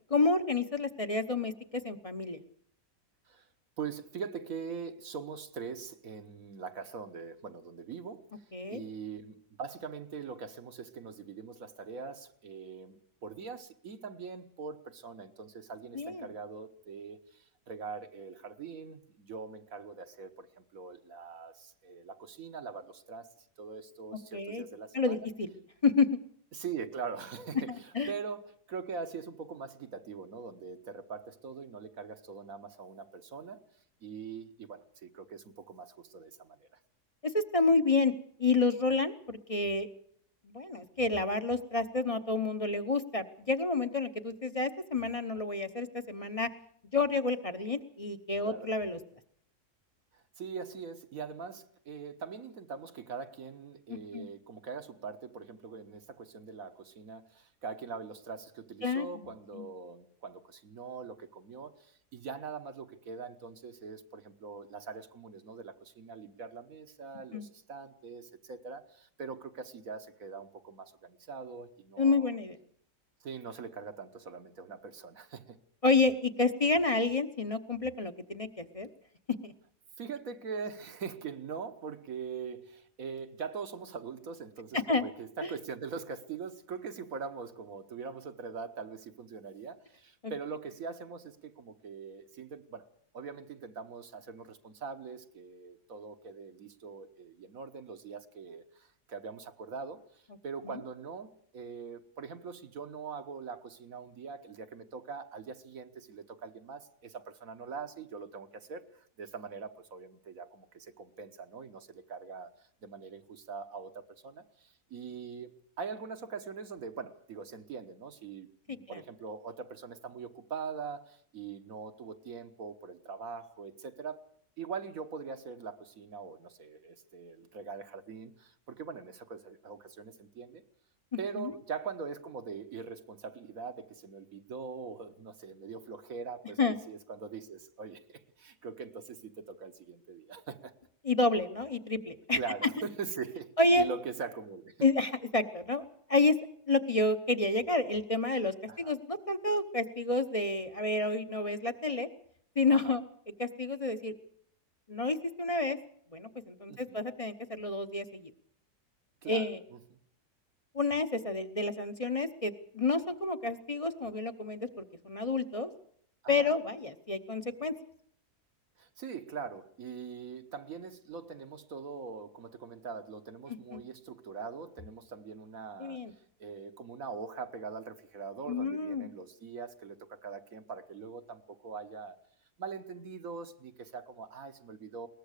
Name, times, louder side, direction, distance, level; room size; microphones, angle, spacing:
voice 1, 0.1-2.4 8.5-8.8 15.9-16.3 24.3-24.6 24.9-25.5 25.8-26.2 27.9-28.1 37.2-38.1 38.4-39.9 40.5-46.5 46.9-49.0 53.9-54.3 58.8-59.1 59.6-59.7 67.3-67.5 72.0-72.6 75.8-78.9 79.4-79.5 84.7-85.0 85.4-85.5 100.6-100.7 118.9-119.0 131.4-131.5 136.6-136.8 141.0-142.4 143.6-143.9 144.8-146.3 146.7-152.1 152.6-153.0 153.4-154.1 154.9-155.8 156.1-158.3 159.3-159.6 160.7-165.7 166.3-167.7 173.7-173.8 175.8-176.1 178.5-179.1, left 3 dB, 25° left, 0.8 m, -29 dB
voice 2, 3.8-8.3 8.7-23.3 23.6-25.3 26.5-33.6 34.0-36.7 48.4-48.7 50.1-72.4 73.2-75.6 80.0-92.9 93.1-124.3 124.6-130.6 131.2-140.7 142.4-144.9 148.7-148.9 152.7-152.9 156.7-157.0 159.2-160.0 166.2-166.5 168.8-176.0 176.4-182.2 182.6-185.1, right 5 dB, 60° right, 1.6 m, -42 dB
21.5 x 19.5 x 6.7 m
omnidirectional pair, 1.7 m